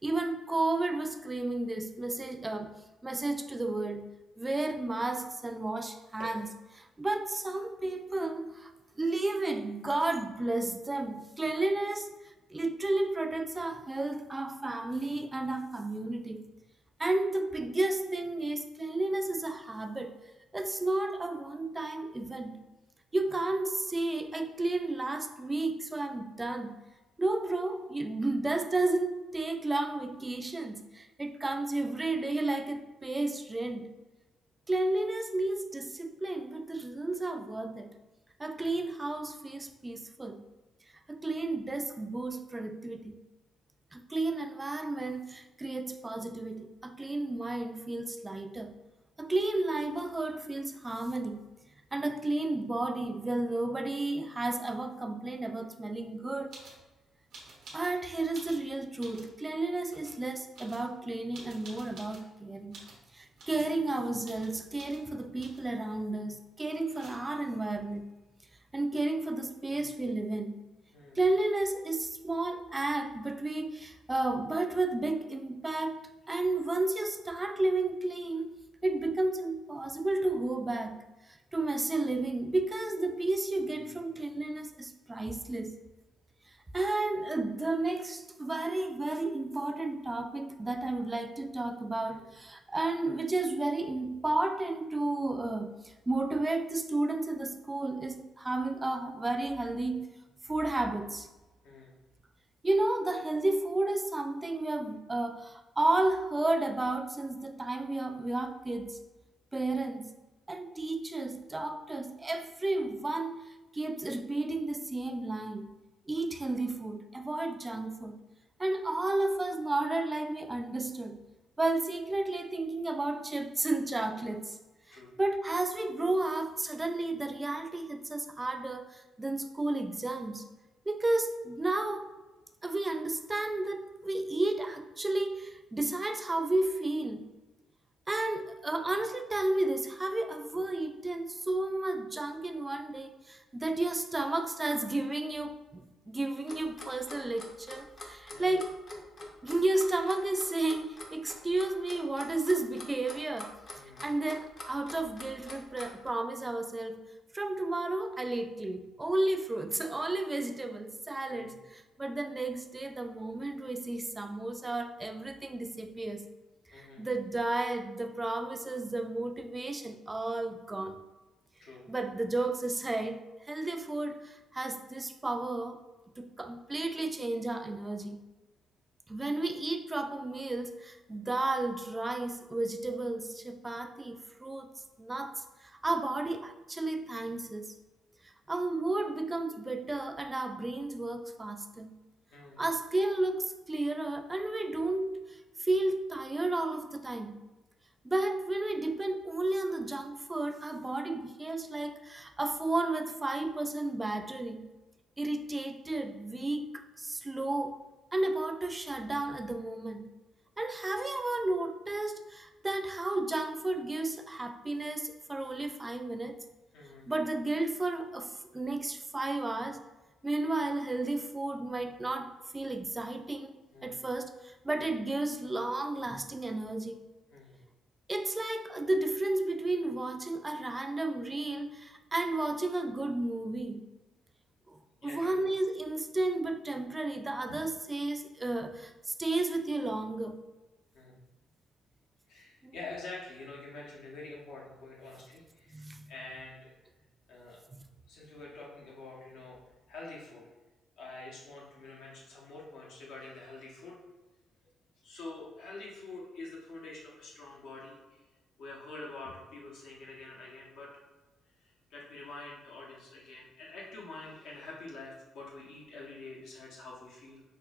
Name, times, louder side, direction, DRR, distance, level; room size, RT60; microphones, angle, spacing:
voice 1, 0.0-2.7 3.0-4.1 4.4-6.5 6.7-8.7 9.0-16.4 17.0-20.1 20.5-22.6 23.1-26.8 27.2-33.9 34.7-37.9 38.4-40.4 41.1-43.2 43.9-48.7 49.2-51.5 51.9-56.6 57.7-62.8 63.1-68.1 68.7-70.6 71.2-76.0 76.3-78.5 78.8-81.0 81.5-85.8 86.7-95.8 96.1-100.1 100.5-101.3 102.6-109.0 109.5-110.1 110.5-113.4 113.7-115.7 116.1-118.2 118.6-121.2 121.6-124.6 124.9-130.5 130.9-132.1 132.6-137.3 138.1-148.7 149.4-153.5 154.0-157.0 157.3-166.2 166.7-171.0 171.9-175.8 176.2-178.2 179.1-184.7 185.0-185.4 185.8-187.7 188.5-191.9 192.6-195.3 195.6-197.4 198.0-204.7 205.2-207.8 208.1-210.1 210.6-216.4 217.1-219.8 220.2-223.5 223.8-227.1 228.1-233.9 234.7-240.4 242.6-242.7 245.7-246.1, right 2 dB, 20° right, 7 dB, 0.3 m, -32 dB
sound 1, 56.5-56.8 57.3-58.0 58.3-59.3 59.9-60.2 60.5-62.3 62.7-63.0 63.4-63.7 64.2-64.5 64.8-65.0 65.4-65.8 66.7-67.5 69.3-69.4 69.5-70.1, right 3 dB, 80° right, 0.8 m, -51 dB
voice 2, 92.0-92.3 101.6-101.9 124.9-125.1 148.3-148.5 153.7-154.1 161.3-161.6 166.7-167.1 171.6-171.8 192.3-192.6 215.4-215.5 216.7-217.1 223.7-224.1 227.3-227.6 235.0-235.4 237.5-237.6 240.9-241.2 242.3-246.7 247.3-247.6 248.1-249.6 249.9-250.5 251.0-254.0 255.0-258.3 258.6-260.9 261.6-267.4, left 3 dB, 80° left, -3 dB, 0.9 m, -47 dB
Clock, 146.5-156.1, left 2 dB, 45° left, 0.6 m, -44 dB
5.7 x 2.1 x 2.4 m, 1.1 s
cardioid pair, 90°, 0 cm